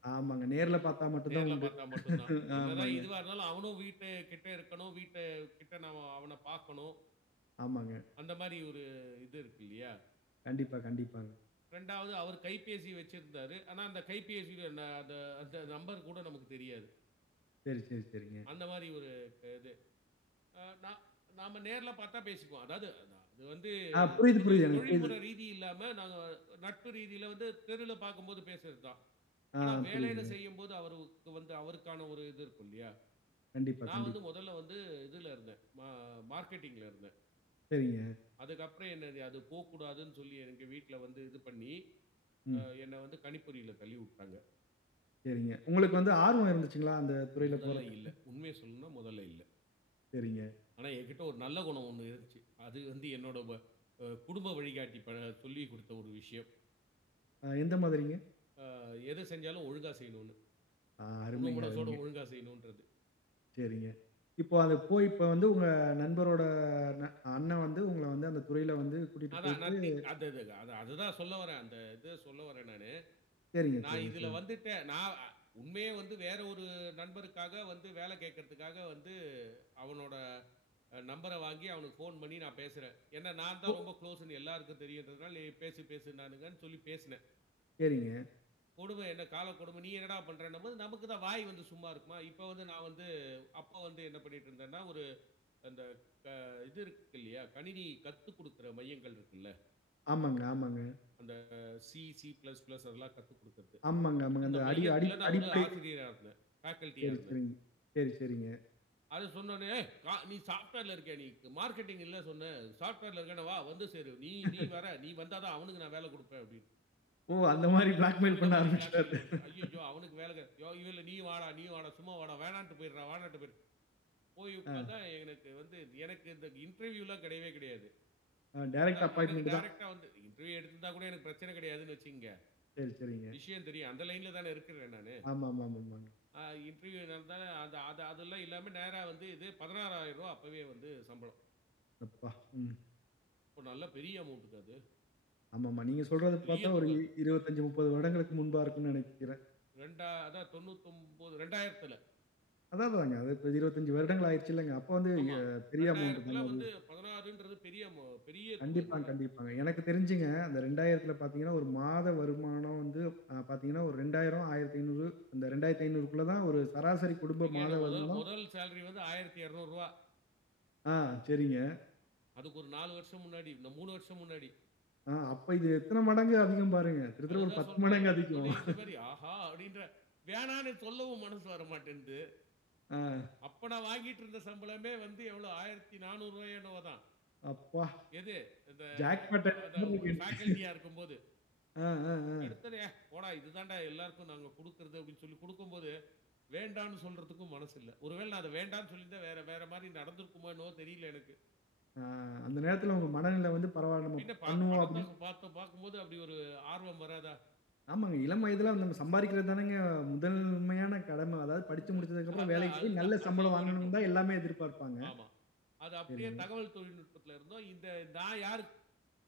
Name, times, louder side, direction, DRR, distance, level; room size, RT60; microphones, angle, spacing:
voice 1, 0.0-3.0 7.6-8.0 10.4-11.3 17.6-18.5 23.9-25.1 29.5-30.3 33.5-34.1 37.7-38.2 42.5-42.6 45.2-47.8 50.1-50.5 57.4-58.2 61.0-62.0 63.6-63.9 64.4-70.0 73.5-74.3 83.7-83.8 87.8-88.3 100.1-101.0 103.8-105.7 107.0-107.5 107.9-108.6 114.4-114.7 117.3-119.4 124.7-124.9 128.5-129.6 132.8-133.3 135.2-136.1 142.2-142.8 145.5-149.4 152.7-156.6 158.6-168.2 170.8-171.8 175.1-178.7 182.9-183.3 187.4-187.9 189.0-190.6 191.8-192.5 202.0-205.1 207.9-215.1 216.1-216.4, left 2 dB, 70° left, 8 dB, 1.7 m, -33 dB
voice 2, 1.2-7.0 8.2-10.0 11.7-16.9 18.5-19.8 20.5-21.0 21.3-29.0 29.6-33.0 33.9-37.1 38.4-41.8 42.5-44.4 47.4-49.4 50.8-52.3 52.6-53.6 54.0-56.4 58.6-60.3 61.3-62.8 69.3-73.0 73.8-80.4 80.9-87.2 88.8-95.2 95.6-96.0 96.2-99.6 101.2-103.1 103.4-103.7 104.4-106.3 106.6-107.3 109.1-116.6 118.3-123.5 124.4-127.9 128.9-132.4 133.3-135.3 136.3-141.3 143.6-144.8 146.4-147.1 149.7-152.0 155.2-155.4 155.8-159.1 167.4-169.9 172.4-174.5 177.3-179.9 180.2-182.3 183.4-187.0 188.1-191.2 192.4-196.0 196.5-201.2 204.2-207.4 211.8-212.0 212.3-213.9 215.0-215.3 215.8-218.7, right 3 dB, 35° right, 8 dB, 2.0 m, -46 dB
28.5 x 27.0 x 6.9 m, 0.63 s
head